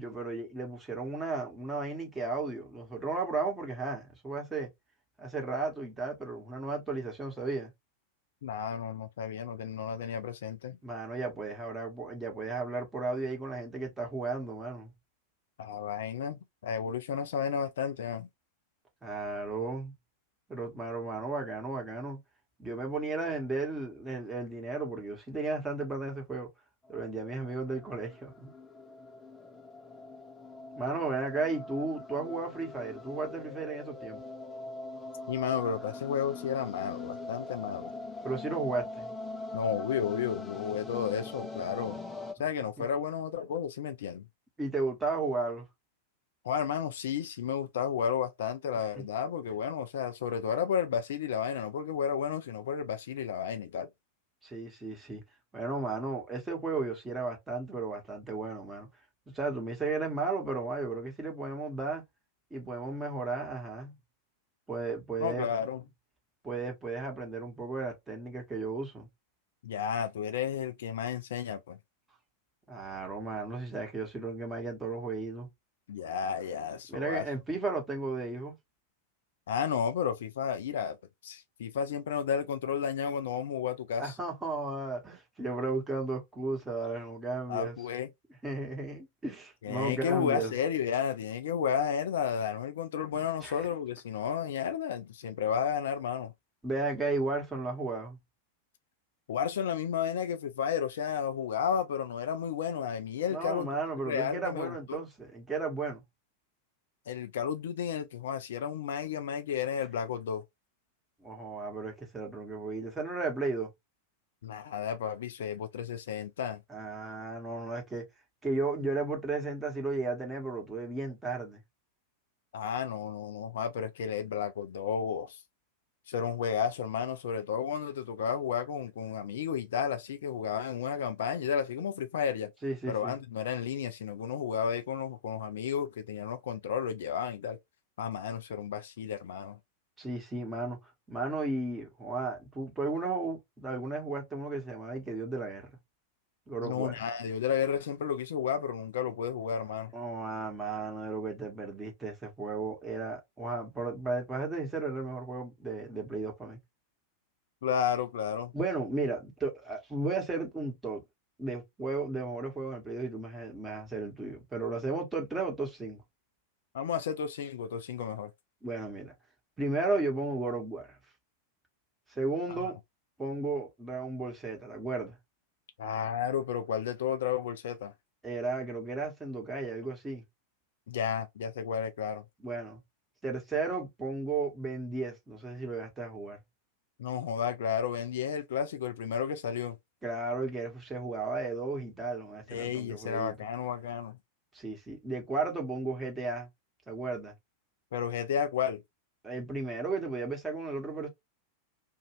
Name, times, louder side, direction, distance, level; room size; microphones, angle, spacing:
voice 1, 0.0-4.7 5.2-7.7 10.8-14.9 19.0-19.9 20.5-22.2 22.6-26.5 26.9-28.5 30.8-34.2 38.2-39.1 42.8-42.9 44.6-45.6 49.0-49.1 54.4-55.2 55.5-58.9 59.3-62.0 62.5-63.9 64.7-65.5 66.4-69.1 72.7-75.5 76.9-78.6 84.0-87.7 88.4-90.5 93.4-93.6 96.6-98.2 103.3-106.0 111.2-113.7 116.7-118.0 118.4-121.6 132.6-133.2 140.0-140.8 141.1-145.7 146.5-147.0 149.9-156.6 158.5-161.0 161.4-166.0 168.6-169.1 169.6-171.0 172.1-172.7 173.2-175.2 178.2-180.2 182.4-182.8 183.2-186.4 190.0-193.4 194.5-196.5 196.9-197.3 199.2-201.1, right 3 dB, 10° right, 1.2 m, -34 dB
voice 2, 8.4-10.8 15.6-18.3 35.3-37.9 39.5-42.0 42.4-44.3 46.4-53.9 65.2-65.8 69.6-71.8 75.9-77.3 79.5-81.0 81.2-84.1 87.5-88.1 89.6-96.3 99.3-103.7 104.1-105.0 107.1-110.4 114.4-116.6 122.5-125.4 126.1-132.5 132.9-137.6 138.0-139.6 146.6-149.9 157.6-158.5 166.7-168.3 172.5-172.6 175.8-177.9 180.9-182.2 187.0-189.8 192.5-194.2 197.9-198.8, left 8 dB, 60° left, 0.4 m, -32 dB
sound 1, 26.8-42.3, left 3 dB, 10° left, 0.5 m, -43 dB
2.6 x 2.4 x 2.9 m
figure-of-eight pair, 90°, 0 cm